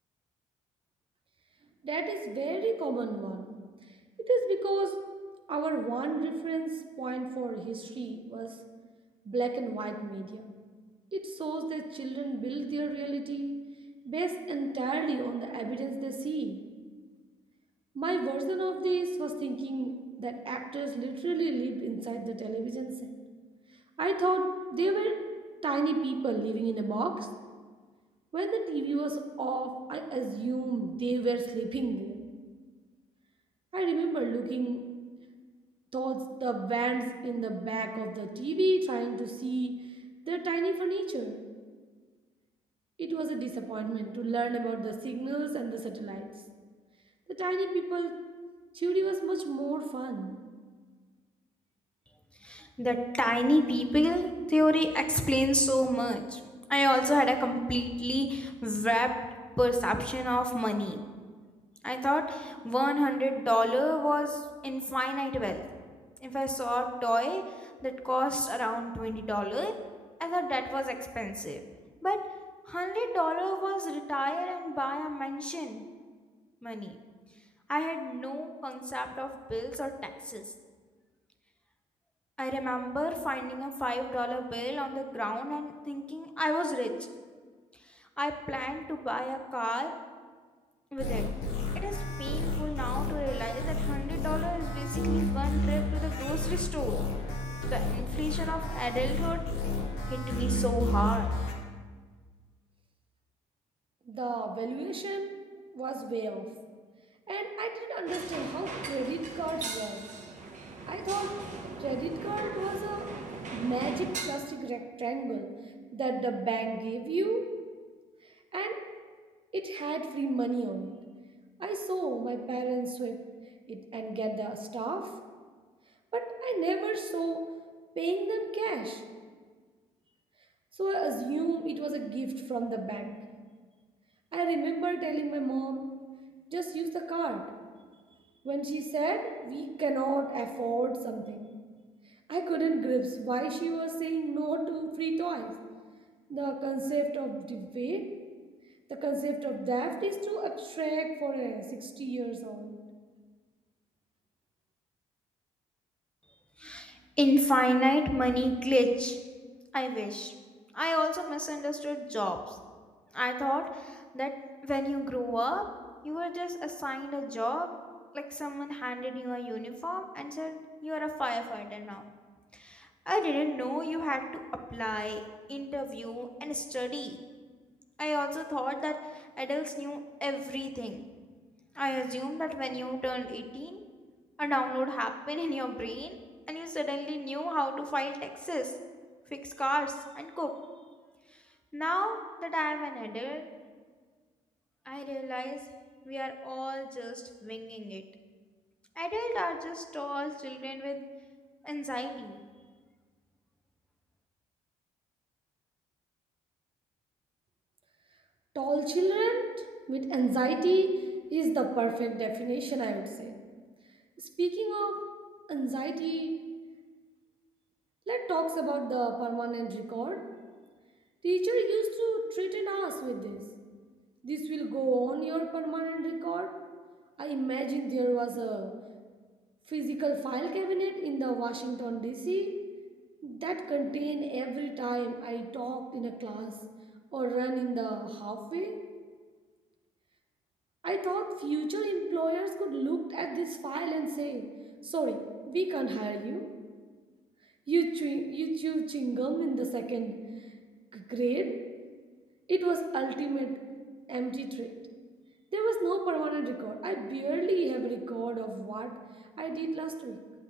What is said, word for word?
That is very common one. It is because our one reference point for history was black and white media. It shows that children build their reality based entirely on the evidence they see. My version of this was thinking that actors literally lived inside the television set. I thought they were tiny people living in a box. When the T V was off, I assumed they were sleeping there. I remember looking towards the vents in the back of the T V trying to see their tiny furniture. It was a disappointment to learn about the signals and the satellites. The tiny people theory was much more fun. The tiny people theory explains so much. I also had a completely wrapped perception of money. I thought one hundred dollars was infinite wealth. If I saw a toy that cost around twenty dollars, I thought that was expensive. But one hundred dollars was retire and buy a mansion money. I had no concept of bills or taxes. I remember finding a five dollar bill on the ground and thinking I was rich. I planned to buy a car with it. It is painful now to realize that one hundred dollars is basically one trip to the grocery store. The inflation of adulthood hit me so hard. The valuation was way off, and I didn't understand how credit cards work. I thought credit card was a magic plastic rectangle that the bank gave you, and it had free money on it. I saw my parents swipe it and get the stuff, but I never saw paying them cash. So I assumed it was a gift from the bank. I remember telling my mom, just use the card. When she said we cannot afford something, I couldn't grasp why she was saying no to free toys. The concept of debate, the concept of theft is too abstract for a sixty years old. Infinite money glitch. I wish. I also misunderstood jobs. I thought that when you grow up, you were just assigned a job, like someone handed you a uniform and said, you are a firefighter now. I didn't know you had to apply, interview, and study. I also thought that adults knew everything. I assumed that when you turned eighteen, a download happened in your brain and you suddenly knew how to file taxes, fix cars, and cook. Now that I am an adult, I realize we are all just winging it. Adults are just tall children with anxiety. Tall children with anxiety is the perfect definition, I would say. Speaking of anxiety, let's talk about the permanent record. Teacher used to threaten us with this. This will go on your permanent record. I imagine there was a physical file cabinet in the Washington D C that contained every time I talked in a class or run in the halfway. I thought future employers could look at this file and say, sorry, we can't hire you. You, chew- you chew chewing gum in the second g- grade. It was ultimate empty threat. There was no permanent record. I barely have a record of what I did last week.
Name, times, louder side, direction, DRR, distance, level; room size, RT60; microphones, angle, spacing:
voice 1, 1.8-3.5 4.2-5.0 5.5-8.6 9.3-10.5 11.1-13.6 14.0-16.6 17.9-23.1 24.0-25.1 25.6-27.3 28.3-32.2 33.7-34.8 35.9-40.0 40.3-41.4 43.0-46.3 47.3-48.1 48.7-50.4 104.1-105.4 105.7-106.5 107.3-110.0 110.9-111.3 111.8-113.1 113.5-117.5 118.5-118.8 119.5-120.9 121.6-123.2 123.7-125.1 126.1-127.4 128.0-129.0 130.7-133.1 134.3-135.9 136.5-137.4 138.4-141.6 142.3-145.5 146.3-148.0 149.0-152.8 208.5-209.5 209.9-213.4 214.2-215.0 215.5-216.3 218.1-220.2 221.2-223.4 224.2-226.5 227.2-228.7 229.7-232.5 233.2-236.5 237.1-238.8 240.8-244.4 244.8-246.5 247.7-250.2 250.9-251.6 252.5-253.5 254.1-254.7 255.5-258.9 259.4-260.2, right 3 dB, 40° right, 5 dB, 0.8 m, -31 dB
voice 2, 52.4-56.4 56.7-59.2 59.6-61.0 61.8-65.6 66.2-69.7 70.2-71.6 72.0-72.2 72.7-75.8 76.6-77.0 77.7-79.9 80.2-80.4 82.4-86.9 87.9-89.9 90.9-91.3 91.7-97.0 97.6-99.4 100.1-101.4 156.6-159.2 159.7-160.3 160.7-162.6 163.1-164.3 164.6-165.6 166.0-167.7 168.1-172.0 172.5-174.4 174.7-175.2 175.5-177.2 178.0-181.1 181.7-183.8 184.4-186.2 186.5-188.7 189.3-190.5 191.7-193.5 194.9-195.6 196.0-198.0 199.0-201.0 201.6-202.4, equal, 5° left, 5 dB, 0.8 m, -31 dB
sound 1, 91.0-101.5, left 1 dB, 80° left, 1.1 m, -31 dB
sound 2, 108.1-114.3, right 3 dB, 55° right, 1.1 m, -40 dB
9.1 x 7.3 x 2.7 m, 1.5 s
hypercardioid pair, 55°, 15 cm